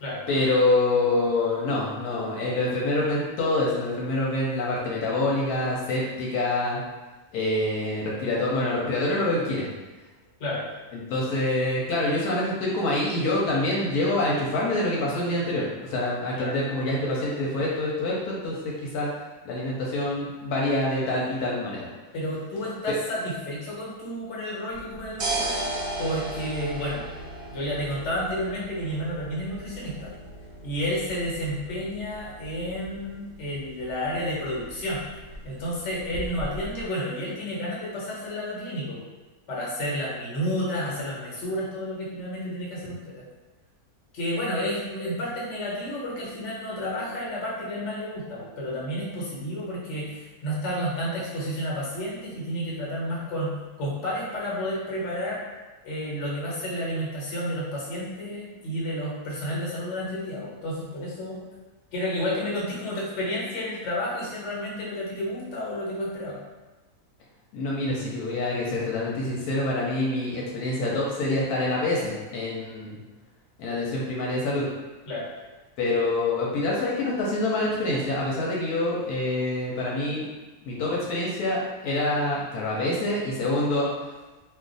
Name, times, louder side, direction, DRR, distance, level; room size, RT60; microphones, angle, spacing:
voice 1, 0.3-6.8 7.3-9.7 10.9-19.1 19.4-21.9 67.5-73.0 73.6-74.7 75.8-80.2 80.6-83.9, left 2 dB, 80° left, -4 dB, 1.1 m, -26 dB
voice 2, 22.1-25.6 26.0-27.0 27.5-30.1 30.6-35.0 35.4-39.0 39.5-43.2 44.1-53.5 53.8-55.4 55.8-61.4 61.9-66.4 75.1-75.3, equal, 55° left, -5 dB, 1.1 m, -31 dB
sound 1, 24.7-36.8, right 2 dB, 90° right, 0.4 m, -37 dB
2.4 x 2.4 x 3.8 m, 1.2 s
omnidirectional pair, 1.6 m